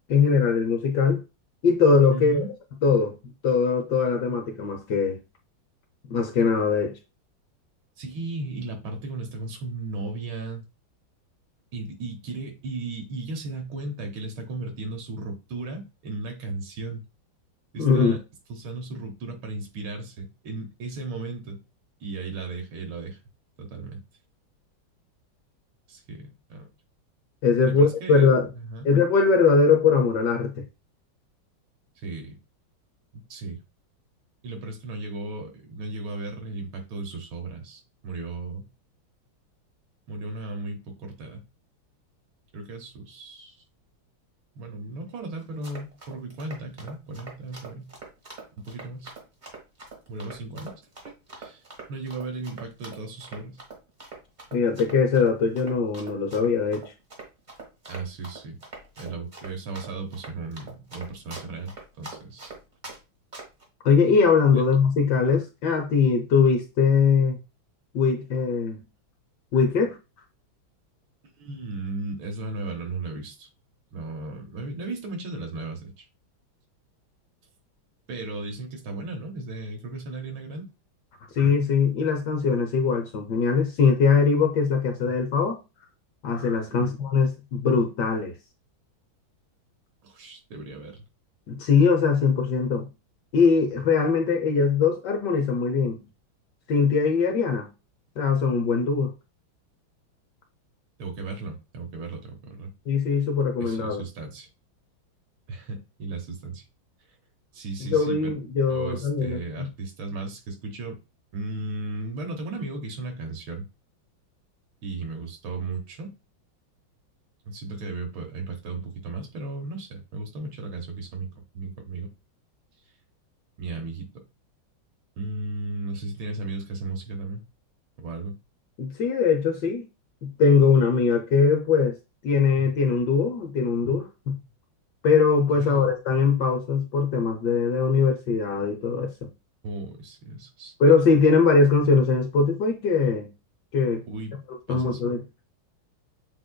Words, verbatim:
en general el musical y todo lo que, Ujú. todo, todo, toda la temática más que, más que nada, de hecho. Sí, y la parte cuando está con su novia y, y quiere, y, y ella se da cuenta que él está convirtiendo su ruptura en una canción. Está, Ujú. está usando su ruptura para inspirarse en ese momento. Y ahí la deja, y lo deja totalmente. Es que, ah, Ese ¿no fue crees el que? verdad, Ajá. ese fue el verdadero por amor al arte. Sí, sí. Y lo peor es que no llegó, no llegó a ver el impacto de sus obras. Murió, murió a una muy poco corta edad. Creo que a sus, bueno, no corta, pero por mi cuenta, creo, cuarenta, por ahí, un poquito más. Murió a los cinco años. No llegó a ver el impacto de todas sus obras. Fíjate que ese dato yo no, no lo sabía, de hecho. Ah, sí, sí. El autor está basado pues, en un, un personaje real. Entonces, Oye, y hablando de musicales, ¿a ti tuviste Wi- eh, Wicked? mm, es la nueva, no, no la he visto. No, no he, no he visto muchas de las nuevas, de hecho. Pero dicen que está buena, ¿no? Es de, creo que es en Ariana Grande. Sí, sí, y las canciones igual son geniales. Cynthia Erivo, que es la que hace de Elfaba, hace las Ujú. canciones brutales. Ush, debería ver. Sí, o sea, cien por ciento. Y realmente ellas dos armonizan muy bien. Cynthia y Ariana, o sea, son un buen dúo. Tengo que verlo, tengo que verlo, tengo que verlo. Sí, sí, súper Eso es recomendado. sustancia. Y la sustancia. Sí, sí, Yo sí, vi, pero yo también. este, artistas más que escucho. mm, bueno, tengo un amigo que hizo una canción y me gustó mucho. Siento que debió haber impactado un poquito más, pero no sé. Me gustó mucho la canción que hizo mi, co- mi conmigo, mi amiguito. Mm, no sé si tienes amigos que hacen música también o algo. Sí, de hecho sí. Tengo una amiga que pues tiene, tiene un dúo, tiene un dúo, pero pues Ok. ahora están en pausas por temas de, de universidad y todo eso. Uy, sí, esos. Pero sí tienen varias canciones en Spotify que, que, que Uy, me gustan pasas. mucho.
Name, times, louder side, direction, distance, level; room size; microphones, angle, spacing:
voice 1, 0.1-1.2 1.6-2.4 2.8-3.1 3.4-5.2 6.1-6.9 17.8-18.2 27.4-28.5 28.8-30.6 54.5-56.9 63.8-67.4 67.9-68.8 69.5-70.0 81.4-85.6 86.2-88.3 91.5-92.9 93.3-96.0 96.7-97.7 98.2-99.1 102.9-104.0 107.9-109.7 128.8-129.8 130.2-132.0 132.2-134.4 135.0-139.1 140.8-143.3 143.7-144.0 144.7-145.2, left 5 dB, 65° left, 1.2 m, -21 dB
voice 2, 2.1-2.5 8.0-10.6 11.7-17.0 17.7-18.2 18.5-21.6 22.0-23.2 23.6-24.0 25.9-26.7 27.6-28.9 32.0-32.4 33.1-33.6 34.4-38.7 40.1-41.4 42.5-43.6 44.6-47.9 48.6-49.1 50.1-50.7 51.0-51.6 51.9-53.6 57.9-58.6 59.0-62.5 64.5-64.7 71.4-73.5 73.9-75.9 78.1-80.7 86.7-87.0 90.0-91.0 101.0-102.7 103.6-104.5 105.5-106.6 107.5-108.4 108.7-111.0 111.3-113.7 114.8-116.1 117.5-122.1 123.6-124.2 125.2-127.4 128.0-128.4 135.5-135.9 139.6-140.7 144.1-144.3 144.7-145.0, right 3 dB, 80° right, 1.9 m, -35 dB
Run, 45.4-63.0 63.3-63.6, right 3 dB, 30° right, 1.1 m, -43 dB
7.4 x 2.6 x 2.2 m
omnidirectional pair, 2.2 m